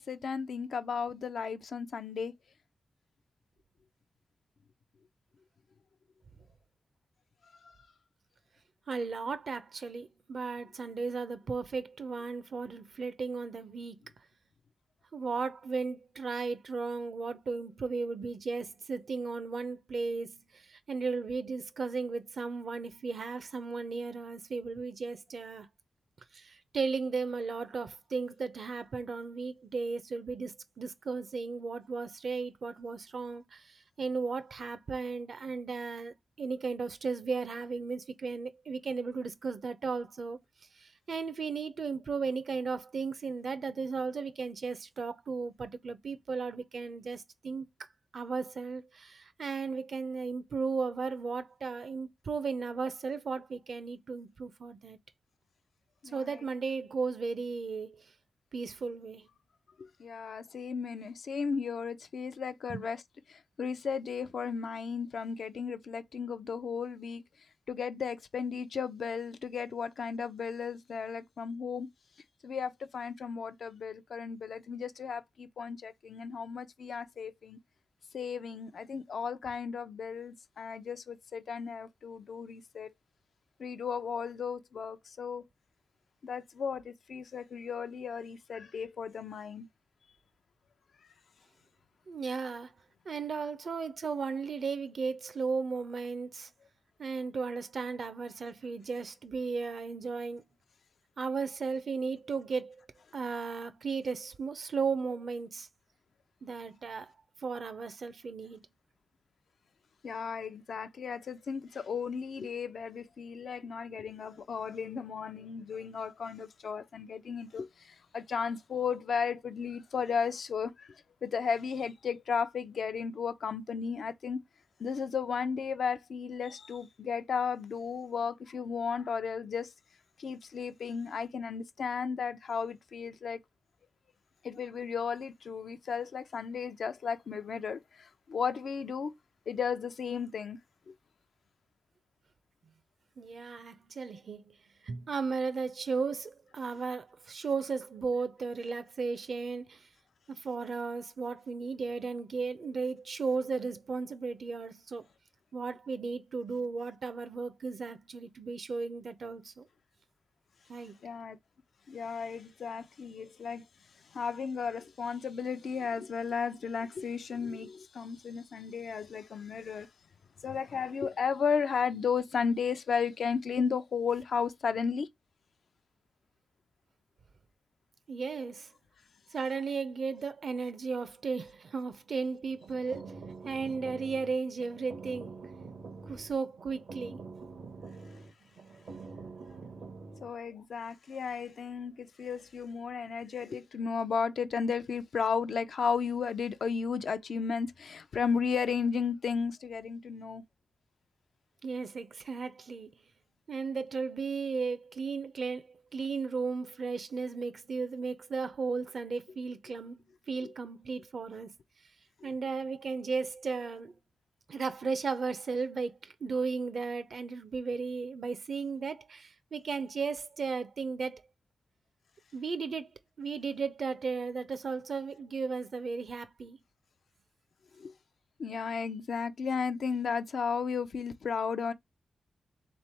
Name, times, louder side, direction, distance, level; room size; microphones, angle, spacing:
voice 1, 0.0-2.3 56.0-56.4 59.8-63.0 63.3-67.2 67.7-71.9 72.4-77.6 78.1-82.9 83.6-85.4 86.2-89.7 110.0-120.9 121.2-124.4 124.8-129.7 130.2-133.4 134.4-139.1 139.5-140.6 140.9-141.0 161.0-161.4 161.9-163.6 164.1-169.9 170.4-175.1 190.2-200.4 210.4-210.5 212.2-212.3 227.8-227.9 228.4-231.7, left 6 dB, 70° left, 0.5 m, -34 dB
voice 2, 8.9-14.1 15.1-25.7 26.3-40.4 40.8-47.7 48.1-55.0 56.1-58.0 58.5-59.3 62.7-62.8 92.1-92.7 93.1-96.5 97.0-100.4 101.2-102.9 103.1-105.7 106.4-107.1 107.4-108.7 143.2-144.6 144.8-149.9 150.3-155.1 155.5-159.7 160.7-160.9 178.1-178.7 179.3-183.2 183.4-185.5 186.1-187.2 201.6-202.9 203.5-211.6 212.2-214.0 214.5-221.2 222.3-222.9 223.2-226.6, right 4 dB, 65° right, 0.6 m, -35 dB
sound 1, 182.4-190.3, right 4 dB, 85° right, 1.1 m, -46 dB
3.4 x 3.2 x 4.3 m
cardioid pair, 70°, 0 cm